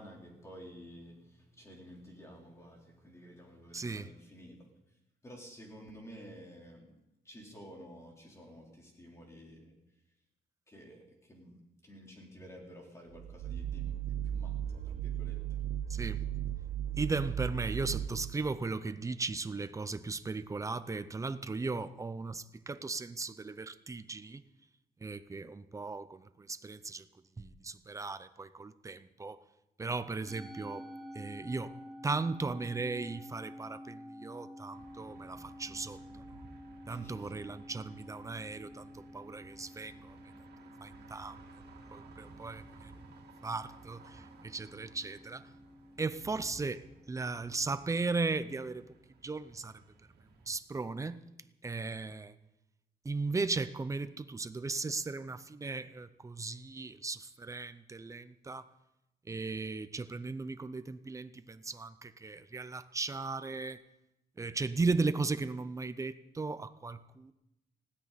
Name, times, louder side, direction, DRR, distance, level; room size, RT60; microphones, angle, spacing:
voice 1, 0.0-4.7 5.2-7.0 7.2-9.7 10.7-15.6 36.9-37.4, equal, 15° left, -1 dB, 3.7 m, -52 dB
voice 2, 3.7-4.1 15.9-16.2 17.0-24.4 25.0-27.0 27.4-29.4 29.8-30.8 31.1-31.7 32.0-36.0 36.9-40.2 40.8-41.4 41.9-42.9 43.4-45.5 46.0-46.8 47.1-48.8 49.2-49.8 50.5-51.2 51.6-52.3 53.0-58.6 59.3-63.8 64.4-67.3, right 3 dB, 20° right, 12 dB, 0.6 m, -37 dB
sound 1, 13.1-18.6, right 10 dB, 60° right, 0.5 m, -36 dB
Musical instrument, 30.3-48.8, equal, ahead, 4.2 m, -51 dB
sound 2, 34.7-50.6, right 3 dB, 80° right, 2.3 m, -57 dB
20.0 x 16.5 x 4.2 m, 0.91 s
wide cardioid pair, 160°, 17 cm